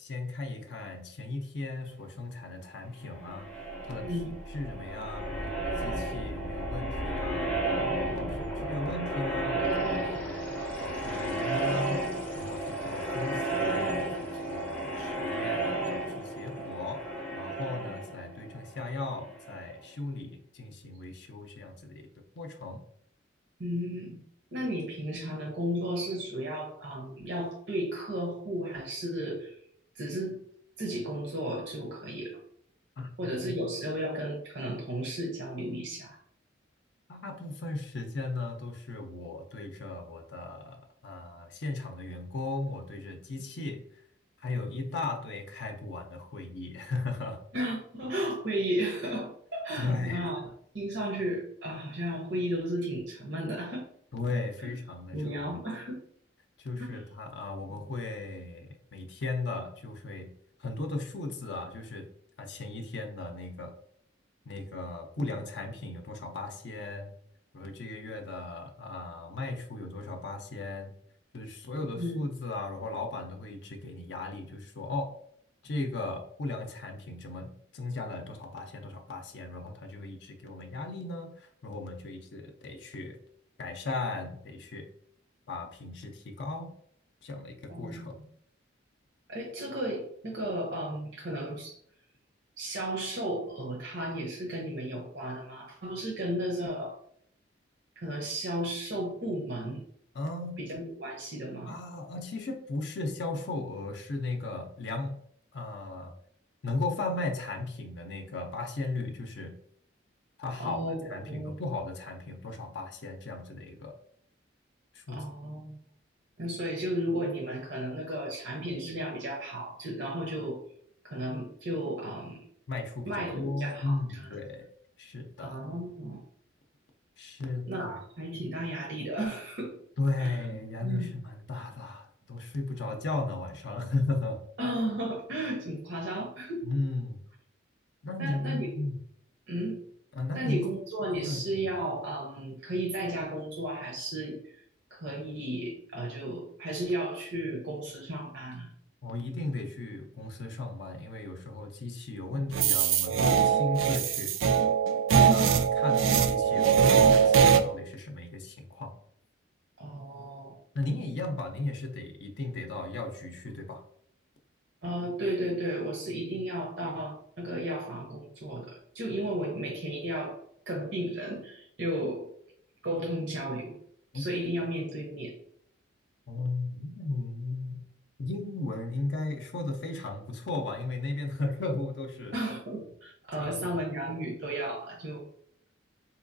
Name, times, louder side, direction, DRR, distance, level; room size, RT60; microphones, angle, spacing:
voice 1, 0.0-7.5 8.0-12.0 12.3-14.2 14.4-17.0 17.3-22.0 22.4-22.8 33.0-33.6 37.1-43.8 44.4-47.4 49.8-50.2 54.1-55.6 56.6-60.3 60.6-62.1 62.4-63.7 64.5-67.1 67.5-70.9 71.3-75.1 75.6-83.2 83.6-84.9 85.5-86.7 87.2-88.2 100.1-100.6 101.7-105.1 105.5-106.2 106.6-109.5 110.4-110.8 111.1-113.9 114.9-115.2 122.7-124.7 125.0-125.6 127.2-127.9 130.0-134.4 136.6-137.2 138.0-139.0 140.2-140.7 141.1-141.7 149.0-154.3 155.3-158.9 160.7-163.8 174.1-174.2 176.3-177.9 178.2-182.3 183.4-183.8, left 2 dB, 60° left, 4 dB, 0.5 m, -36 dB
sound 1, 3.1-19.7, right 2 dB, 5° left, 0.5 m, -33 dB
voice 2, 23.6-24.2 24.5-29.6 29.9-30.4 30.8-32.4 33.2-36.2 44.9-45.0 47.5-50.4 50.7-53.9 55.1-56.0 56.8-57.0 65.2-65.3 72.0-72.3 87.7-88.2 89.3-91.8 92.6-96.9 98.0-99.8 100.6-101.8 110.6-111.6 115.1-115.7 116.4-120.6 121.0-122.4 123.0-124.2 125.4-126.2 127.7-129.8 130.2-130.5 130.8-131.1 134.6-136.7 138.2-138.7 139.5-139.8 140.3-144.4 144.9-148.7 159.8-160.6 164.8-170.4 170.7-172.3 172.8-173.8 174.1-175.3 182.3-185.3, right 1 dB, 65° right, -2 dB, 0.7 m, -34 dB
sound 2, 152.5-157.6, right 7 dB, 90° right, 0.3 m, -22 dB
3.8 x 2.8 x 2.6 m, 0.66 s
head